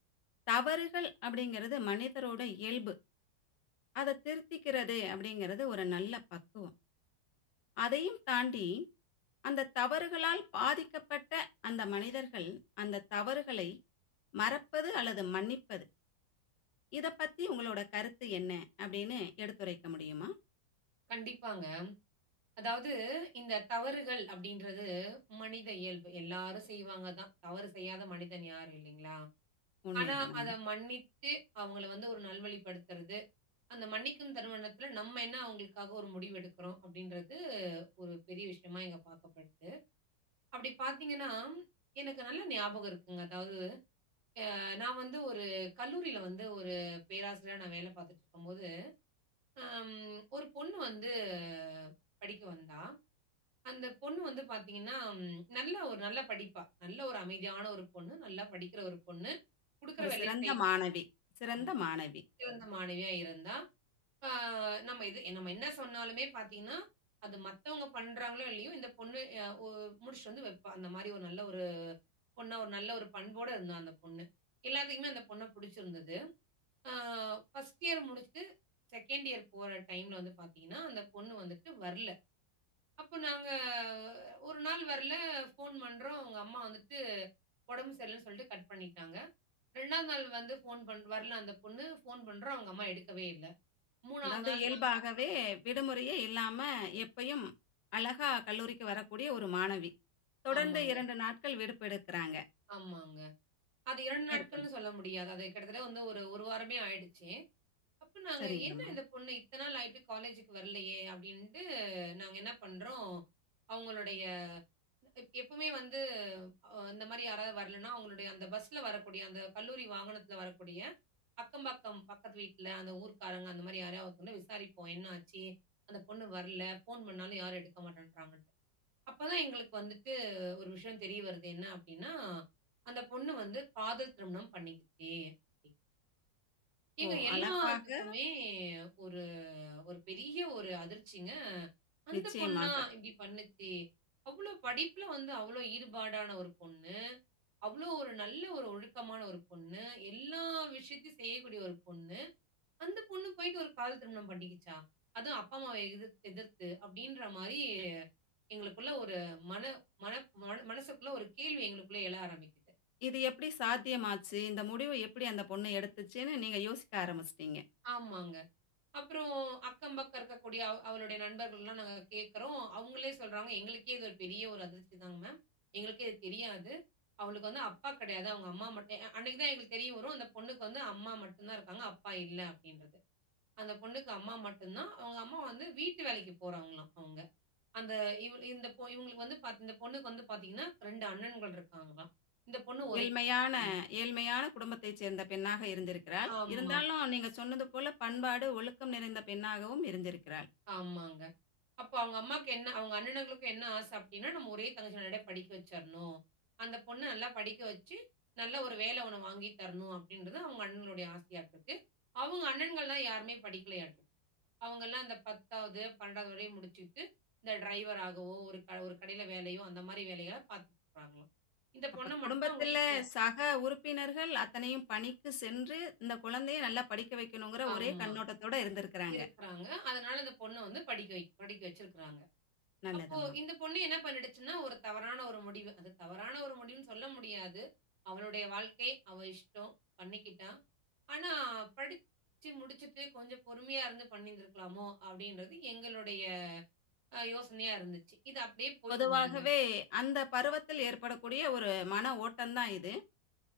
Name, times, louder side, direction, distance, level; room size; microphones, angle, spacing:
voice 1, 0.5-3.0 3.9-6.7 7.8-8.9 9.4-13.8 14.3-15.8 16.9-20.4 29.8-30.5 60.0-61.1 61.4-62.2 94.2-97.5 97.9-99.9 100.4-102.4 104.3-104.4 108.4-108.9 137.0-138.1 142.1-142.7 163.0-167.6 192.9-200.5 222.2-229.3 232.8-233.3 248.9-253.0, left 9 dB, 75° left, 1.4 m, -37 dB
voice 2, 21.1-21.9 22.6-29.3 29.9-33.2 33.7-39.8 40.5-41.6 42.0-43.8 44.4-48.1 48.3-48.9 49.6-51.9 52.2-53.0 53.6-59.4 59.8-60.5 61.4-61.8 62.4-63.7 64.2-66.9 67.2-72.0 72.4-74.2 74.6-76.3 76.8-78.5 78.9-82.2 83.0-87.3 87.7-89.3 89.7-93.5 94.0-95.0 100.5-101.0 102.7-103.3 103.9-107.4 108.1-113.2 113.7-114.6 115.2-120.9 121.4-125.5 125.9-128.4 129.1-132.4 132.9-135.3 137.0-141.7 142.1-143.9 144.3-147.2 147.6-152.3 152.8-154.8 155.1-158.1 158.5-162.5 167.8-168.4 168.9-175.4 175.7-176.8 177.2-182.9 183.6-187.3 187.7-192.1 192.5-193.1 193.6-193.7 196.3-196.8 200.7-201.3 201.8-206.2 206.6-208.0 208.4-211.8 212.1-213.9 214.6-217.1 217.4-220.6 220.9-221.2 221.7-223.0 227.6-228.2 229.1-232.2 232.9-237.7 238.1-239.7 240.0-240.6 241.1-242.0 242.4-246.6 247.1-249.4, right 2 dB, 75° right, 2.9 m, -42 dB
5.8 x 3.6 x 4.7 m
omnidirectional pair, 2.0 m